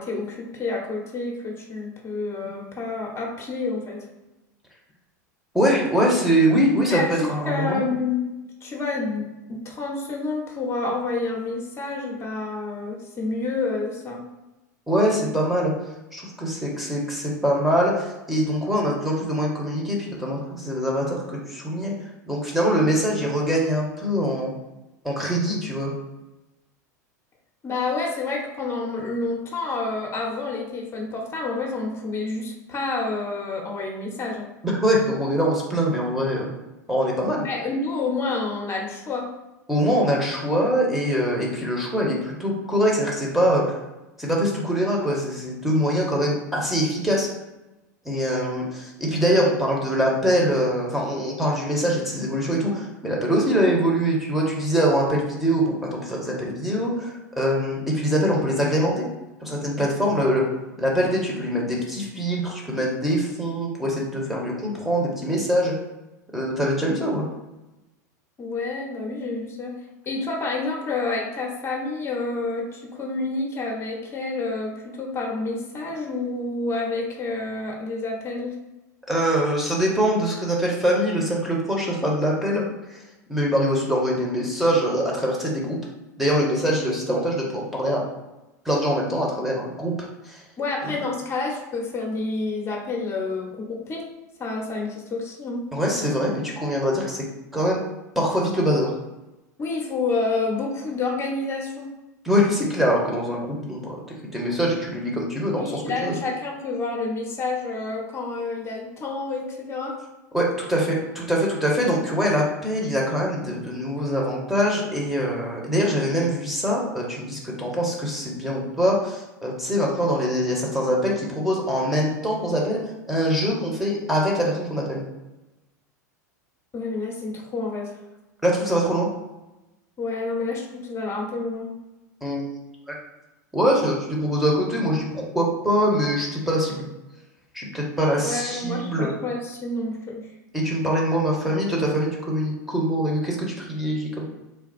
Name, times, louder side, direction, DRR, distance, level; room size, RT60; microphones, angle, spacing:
voice 1, 0.0-4.1 6.9-8.2 8.6-14.2 27.6-34.5 37.4-39.3 68.4-69.7 70.0-78.5 90.6-94.1 94.4-95.7 99.6-101.9 105.6-110.0 126.7-127.9 130.0-131.7 138.2-140.3, left 3 dB, 25° left, 0 dB, 1.1 m, -29 dB
voice 2, 5.5-7.9 14.9-15.7 16.1-21.9 22.3-24.5 25.0-25.9 34.6-36.5 36.9-37.5 39.7-43.8 44.2-47.3 48.0-59.1 59.4-60.4 60.8-65.7 66.3-67.3 79.1-83.0 83.3-85.8 86.2-88.1 88.6-90.4 90.8-90.9 95.7-97.2 97.5-97.8 98.1-98.9 102.2-104.0 104.3-106.2 110.3-125.0 128.4-129.1 132.2-132.4 132.9-133.0 133.5-136.8 137.5-139.1 140.5-144.2, equal, ahead, -3 dB, 1.2 m, -23 dB
3.5 x 2.3 x 4.2 m, 1.0 s
hypercardioid pair, 90°, 10 cm